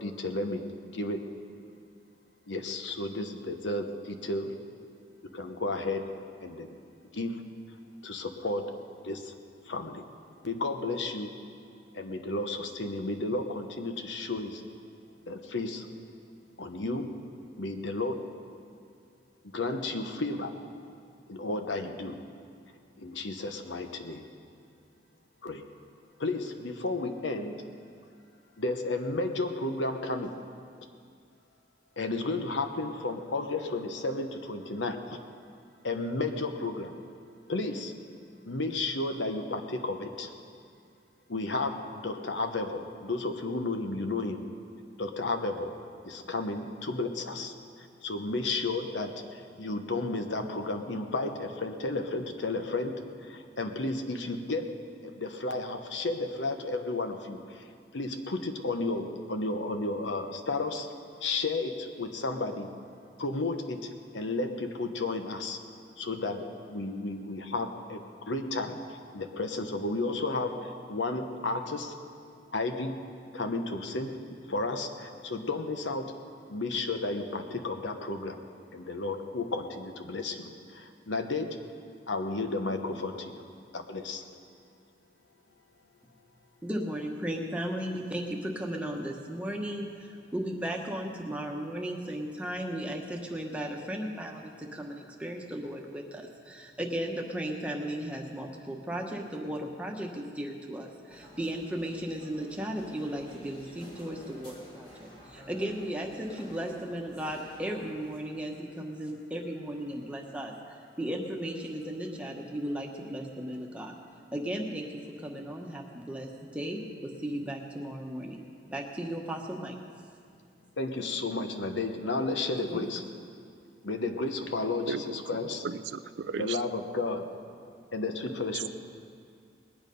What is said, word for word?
teacher, let me give it. Yes, so this is the third detail. You can go ahead and then give to support this family. May God bless you and may the Lord sustain you. May the Lord continue to show his uh, face on you. May the Lord grant you favor in all that you do. In Jesus' mighty name, pray. Please, before we end, there's a major program coming. And it's going to happen from August twenty-seventh to twenty-ninth. A major program. Please, make sure that you partake of it. We have Doctor Avevo. Those of you who know him, you know him. Doctor Avevo is coming to bless us. So make sure that you don't miss that program. Invite a friend, tell a friend to tell a friend. And please, if you get the flyer, share the flyer to every one of you. Please put it on your on your on your uh, status. Share it with somebody. Promote it and let people join us so that we, we, we have a great time in the presence of God. We also have one artist, Ivy, coming to sing for us. So don't miss out. Make sure that you partake of that program and the Lord will continue to bless you. Nadej, I will yield the microphone to you. God bless. Good morning, praying family. We thank you for coming on this morning. We'll be back on tomorrow morning, same time. We ask that you invite a friend or family to come and experience the Lord with us. Again, the Praying Family has multiple projects. The water project is dear to us. The information is in the chat if you would like to give a seed towards the water project. Again, we ask that you bless the man of God every morning as he comes in every morning and bless us. The information is in the chat if you would like to bless the man of God. Again, thank you for coming on. Have a blessed day. We'll see you back tomorrow morning. Back to you, Apostle Mike. Thank you so much, Nadej. Now let's share the grace. May the grace of our Lord Jesus Christ, the love of God, and the sweet fellowship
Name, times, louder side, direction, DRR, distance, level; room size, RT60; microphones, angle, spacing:
voice 1, 0.0-0.6 0.9-1.2 2.5-4.5 5.3-6.0 6.4-6.8 7.1-7.4 8.0-8.6 9.0-9.3 9.7-10.0 10.4-11.3 11.9-14.6 15.3-15.9 16.6-17.1 17.6-18.2 19.5-20.5 21.3-22.2 23.0-24.2 25.4-25.6 26.2-27.5 28.6-30.3 32.0-35.2 35.8-36.9 37.5-37.9 38.5-40.3 41.3-44.5 45.0-45.7 46.0-47.5 48.0-52.9 53.3-54.7 55.0-57.4 57.9-60.9 61.2-62.7 63.2-63.9 64.1-65.6 66.0-68.8 69.1-70.5 70.9-71.9 72.5-72.9 73.3-76.0 76.5-78.4 78.7-81.5 82.1-83.5 83.7-84.2 120.8-123.0 123.8-125.7 126.4-127.3 127.9-128.7, left 2 dB, 85° left, 6 dB, 1.0 m, -32 dB
voice 2, 86.6-114.0 114.3-118.4 118.7-119.7 122.7-123.1, equal, 5° right, 0 dB, 1.1 m, -36 dB
sound 1, 101.1-108.2, equal, 30° left, 2.1 m, -50 dB
voice 3, 124.9-125.2 125.6-126.6, right 5 dB, 70° right, 13 dB, 0.4 m, -35 dB
20.0 x 9.0 x 5.3 m, 2.2 s
head